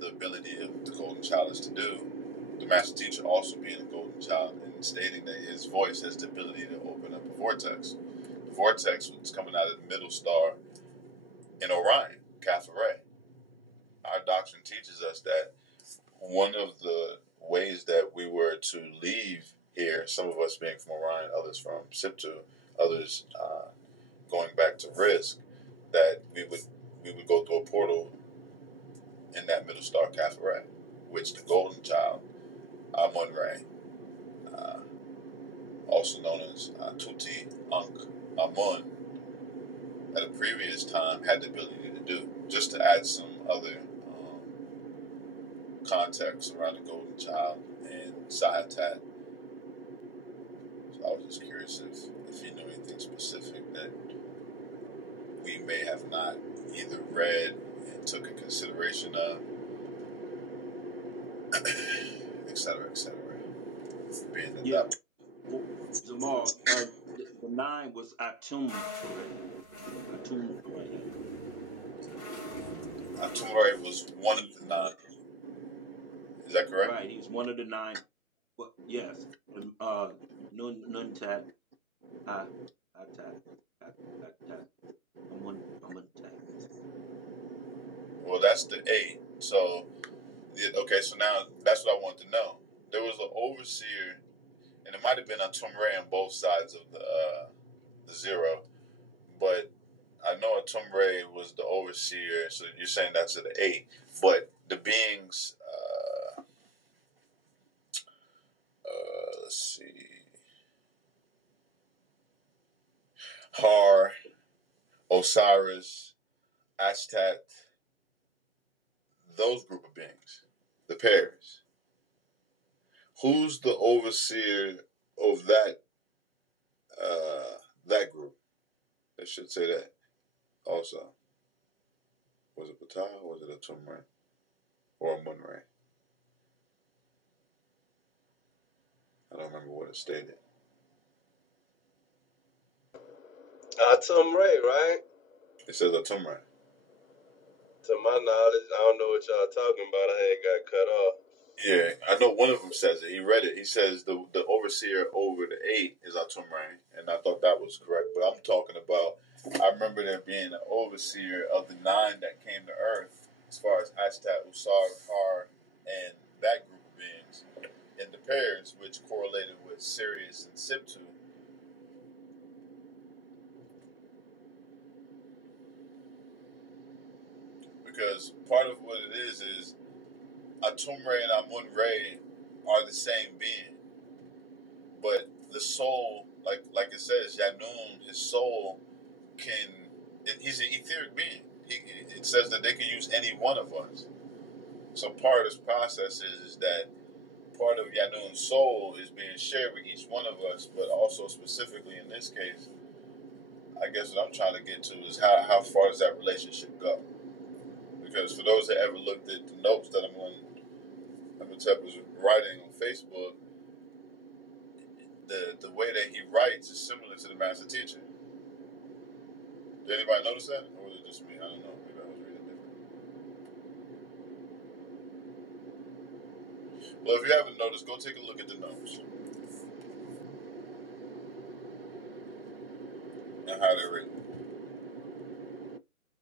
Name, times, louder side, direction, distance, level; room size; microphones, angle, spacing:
voice 1, 0.0-13.0 14.0-15.5 15.9-16.0 16.2-22.4 22.8-23.7 24.3-64.9 65.3-67.5 69.1-77.2 78.8-79.6 80.9-81.2 82.1-82.7 83.1-83.5 84.0-92.6 92.9-94.2 94.8-97.5 98.1-98.6 99.4-99.7 100.2-104.4 104.7-106.4 107.9-108.0 108.8-110.2 113.2-114.3 115.1-116.1 116.8-117.6 119.3-120.4 121.0-121.6 123.2-124.8 125.2-125.7 127.0-127.6 127.9-128.3 129.2-129.9 130.7-131.1 132.6-134.0 135.0-135.6 139.3-140.3 145.7-146.4 151.6-159.1 159.4-163.1 163.5-165.5 165.9-166.2 166.4-235.8, right 3 dB, 45° right, 0.4 m, -32 dB
voice 2, 66.0-66.9 67.2-69.4 70.1-71.1 74.2-74.9 76.8-78.0 78.6-79.2 79.5-80.2 80.5-81.5 82.3-82.5 82.9-83.4 83.8-83.9 84.2-84.6 85.3-86.4, right 4 dB, 80° right, 1.1 m, -38 dB
sound 1, 68.7-73.8, left 3 dB, ahead, 0.8 m, -46 dB
voice 3, 143.6-145.0 147.8-151.1, left 4 dB, 70° left, 0.7 m, -24 dB
2.6 x 2.1 x 3.7 m
figure-of-eight pair, 160°, 42 cm